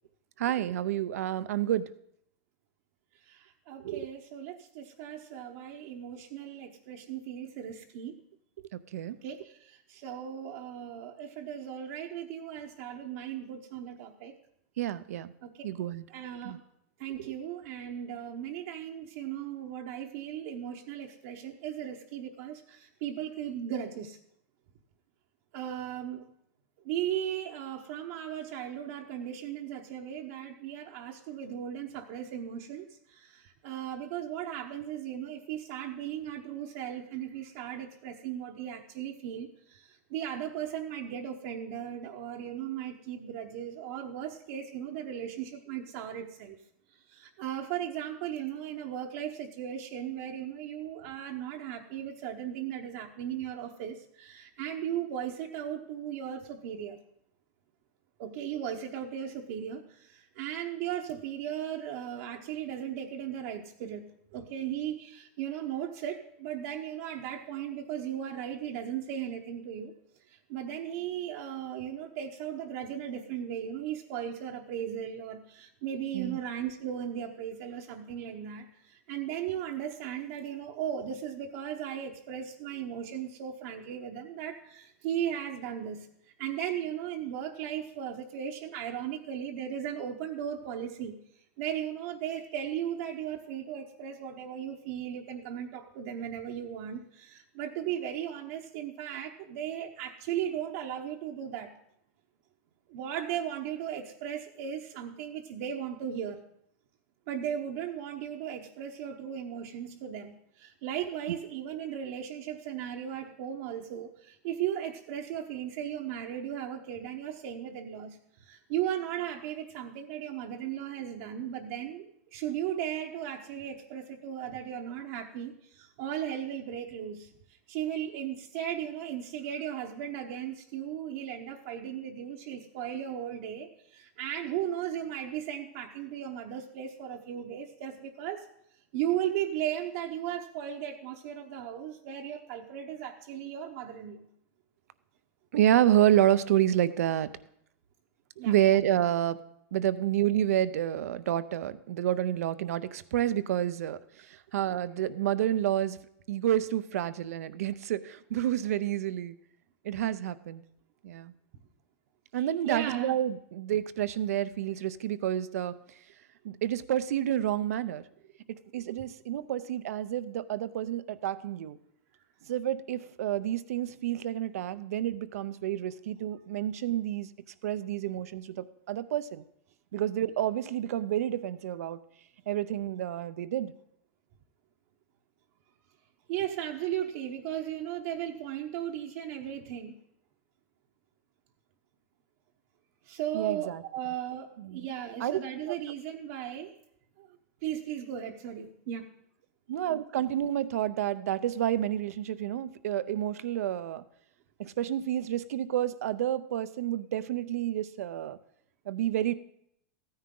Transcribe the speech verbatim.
Hi, how are you? Um, I'm good. Okay, so let's discuss uh, why emotional expression feels risky. Okay. Okay, so uh, if it is all right with you, I'll start with my inputs on the topic. Yeah, yeah. Okay, You go ahead. uh, thank you. And uh, many times, you know, what I feel emotional expression is risky because people keep grudges. um, we uh, from our childhood are conditioned in such a way that we are asked to withhold and suppress emotions, uh, because what happens is, you know, if we start being our true self and if we start expressing what we actually feel, the other person might get offended, or you know, might keep grudges, or worst case, you know, the relationship might sour itself. Uh, for example, you know, in a work life situation where you know you are not happy with certain thing that is happening in your office, and you voice it out to your superior. Okay, you voice it out to your superior, and your superior uh, actually doesn't take it in the right spirit. Okay, he, you know, notes it, but then, you know, at that point, because you are right, he doesn't say anything to you. But then he, uh, you know, takes out the grudge in a different way. You know, he spoils your appraisal, or maybe, you know, Mm. ranks low in the appraisal or something like that. And then you understand that, you know, oh, this is because I expressed my emotions so frankly with him that he has done this. And then, you know, in work life uh, situation, ironically, there is an open door policy where, you know, they tell you that you are free to express whatever you feel. You can come and talk to them whenever you want. But to be very honest, in fact, they actually don't allow you to do that. What they want you to express is something which they want to hear, but they wouldn't want you to express your true emotions to them. Likewise, even in relationship scenario at home also, if you express your feelings, say you're married, you have a kid, and you're staying with in-laws, you are not happy with something that your mother-in-law has done, but then should you dare to actually express it to her that you're not happy, all hell will break loose. She will instead, you know, instigate your husband against you. He'll end up fighting with you. She'll spoil your whole day. And who knows, you might be sent packing to your mother's place for a few days just because you will be blamed that you have spoiled the atmosphere of the house where your culprit is actually your mother in law. Yeah, I've heard a lot of stories like that Yeah. where uh, with a newlywed uh, daughter, the daughter-in-law cannot express because uh, uh, the mother-in-law's ego is too fragile and it gets uh, bruised very easily. It has happened. Yeah. And then that is Yeah. why the expression there feels risky because the it is perceived in a wrong manner. It is it is you know perceived as if the other person is attacking you. So if it, if uh, these things feels like an attack, then it becomes very risky to mention these, express these emotions to the other person because they will obviously become very defensive about everything uh, they did. Yes, absolutely. Because you know they will point out each and everything. Yeah, So exactly. uh, Mm. yeah, I so that is the was reason why. Please, please go ahead. Sorry. Yeah. No, I was continuing my thought that that is why many relationships, you know, f- uh, emotional uh, expression feels risky because other person would definitely just uh, be very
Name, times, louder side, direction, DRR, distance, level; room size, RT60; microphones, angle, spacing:
voice 1, 0.4-1.9 3.8-4.1 8.9-9.2 14.8-15.3 15.6-16.0 16.4-16.6 17.2-17.4 76.1-76.4 145.5-147.3 148.4-149.4 149.7-154.0 154.3-156.0 156.3-159.4 159.8-160.6 161.0-161.3 162.3-165.7 166.4-168.0 168.7-171.8 172.5-177.3 177.6-179.4 179.9-182.0 182.5-183.7 193.3-193.8 194.6-194.8 195.2-195.4 195.7-195.8 199.7-204.0 204.6-208.4 208.9-209.3, right 12 dB, 80° right, 15 dB, 0.6 m, -29 dB
voice 2, 3.2-8.2 9.1-14.3 15.4-15.6 16.1-16.6 17.0-24.2 25.5-26.2 26.8-46.6 46.9-57.0 58.2-64.0 64.3-69.9 70.3-91.2 91.6-101.7 102.9-106.4 107.3-127.3 127.7-138.5 138.9-144.3 148.4-148.5 162.4-163.2 186.3-189.9 193.0-196.7 197.2-199.1, right 10 dB, 60° right, 1 dB, 0.9 m, -36 dB
14.5 x 9.7 x 3.8 m, 0.74 s
supercardioid pair, 135°, 8 cm